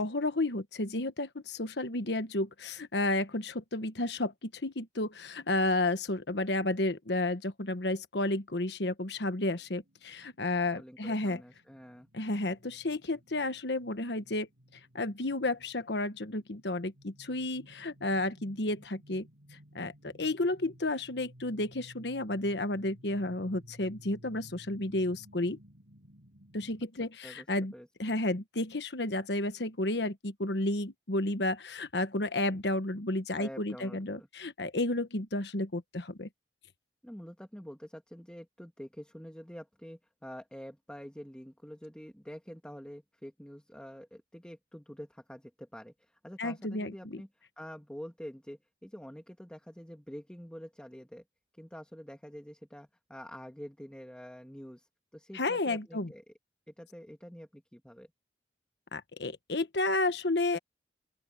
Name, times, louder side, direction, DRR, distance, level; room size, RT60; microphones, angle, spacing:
voice 1, 0.0-11.4 12.1-14.5 14.9-19.3 19.7-25.6 26.5-27.7 28.0-36.3 46.4-47.2 55.3-56.1 58.9-60.6, left 2 dB, 70° left, 1.3 m, -32 dB
sound 1, 9.5-26.8, equal, 85° right, 6.4 m, -57 dB
voice 2, 10.7-12.1 27.2-27.5 27.7-28.1 33.4-34.3 37.0-51.2 51.6-56.2 56.7-58.1, equal, 5° left, 1.9 m, -47 dB
open air
head